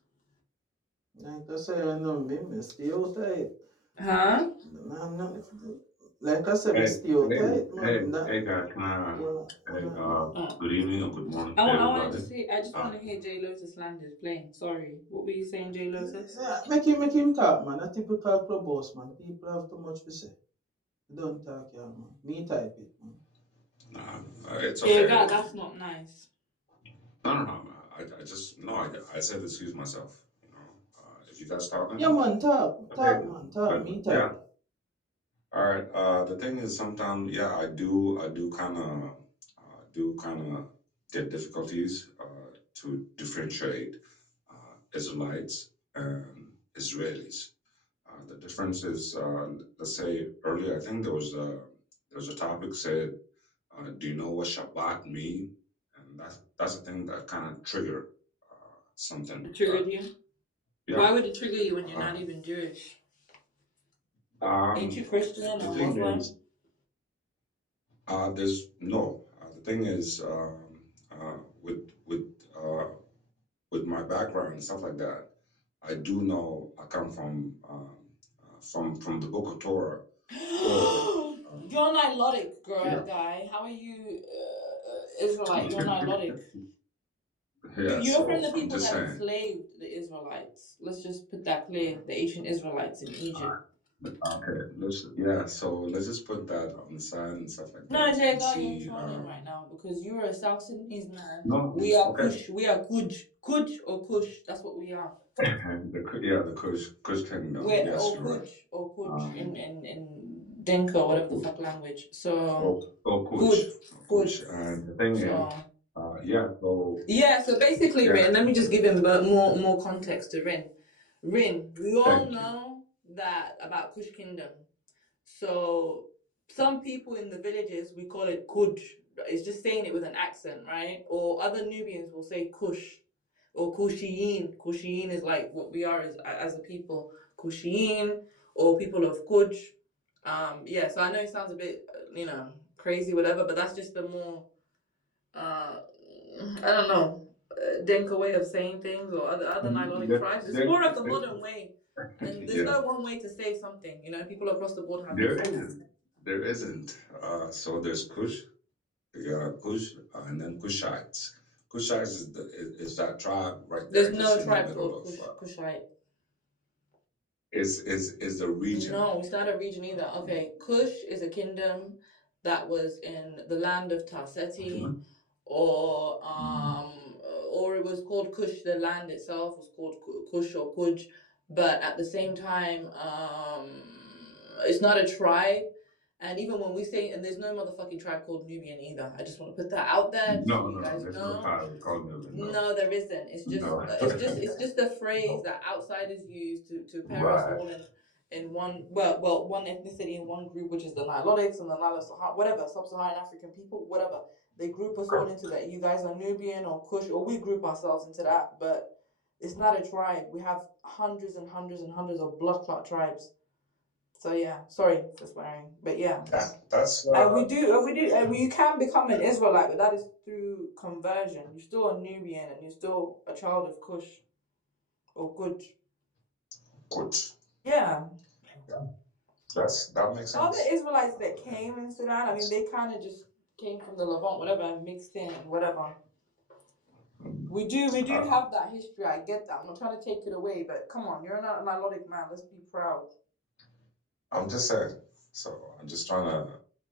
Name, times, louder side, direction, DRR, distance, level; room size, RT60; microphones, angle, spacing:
voice 1, 1.2-3.5 4.8-5.8 6.2-8.3 9.2-10.1 16.0-20.3 21.1-22.7 23.0-23.1 32.0-33.2 33.5-34.2, right 2 dB, 20° right, -4 dB, 0.7 m, -29 dB
voice 2, 4.0-4.5 10.3-10.5 11.6-16.2 24.8-26.1 59.5-60.1 61.0-62.9 64.8-66.3 80.3-86.3 87.9-90.4 90.8-93.5 97.9-101.4 101.7-105.1 107.6-108.4 108.7-111.3 111.6-112.7 113.4-113.6 114.1-114.3 115.2-115.6 117.1-120.7 121.2-122.8 123.1-124.5 125.3-126.0 126.5-132.9 133.5-137.0 137.4-138.2 138.6-139.7 140.2-142.6 142.8-144.4 145.3-145.8 146.3-147.2 147.6-151.7 152.2-155.1 163.9-165.2 165.4-165.8 168.7-171.9 172.4-174.9 175.5-179.5 179.8-181.0 181.5-185.7 186.2-190.4 190.8-191.5 192.3-193.6 193.9-197.7 198.3-203.2 203.6-204.2 204.6-208.8 209.4-210.6 210.8-213.1 214.2-215.1 215.4-216.3 217.1-220.0 220.3-224.1 225.2-225.5 227.7-228.1 230.3-233.1 233.6-235.9 237.5-242.4 242.7-243.0, equal, 45° left, 0 dB, 0.8 m, -29 dB
voice 3, 7.2-9.2 9.7-10.3 10.6-12.2 12.7-12.9 23.8-25.2 27.2-30.1 30.5-32.1 33.0-33.3 33.6-33.8 34.1-34.3 35.5-39.2 39.6-40.7 41.1-43.9 44.5-45.6 45.9-47.5 48.1-51.7 52.1-53.1 53.7-55.5 55.9-58.0 59.0-59.8 60.9-61.0 61.8-62.2 64.4-65.0 65.6-66.3 68.1-70.8 71.1-71.8 72.1-72.2 72.5-73.0 73.7-75.2 75.8-76.6 76.9-77.9 78.4-80.0 80.6-81.0 81.4-81.7 82.8-83.0 85.5-86.3 87.6-89.2 93.3-93.6 94.0-98.1 98.4-99.4 101.4-102.3 105.4-108.4 109.0-109.6 111.3-111.4 112.6-112.7 113.0-113.6 114.1-115.4 115.9-116.9 118.0-118.3 118.6-118.7 122.0-122.2 149.6-150.7 151.0-151.1 152.0-152.8 155.1-155.8 156.2-158.4 159.1-161.3 161.7-165.3 167.5-169.1 170.2-170.3 174.7-174.9 176.3-176.8 190.2-192.6 193.4-194.4 195.3-195.4 197.0-197.6 198.3-198.8 205.1-205.2 216.3-217.4 226.9-227.3 228.7-228.9 229.5-230.6 231.5-231.6 232.4-232.5 237.2-237.6 238.1-238.3 244.3-244.9 245.3-246.6, left 1 dB, 65° left, -5 dB, 1.3 m, -32 dB
2.5 x 2.2 x 2.4 m, 0.37 s
head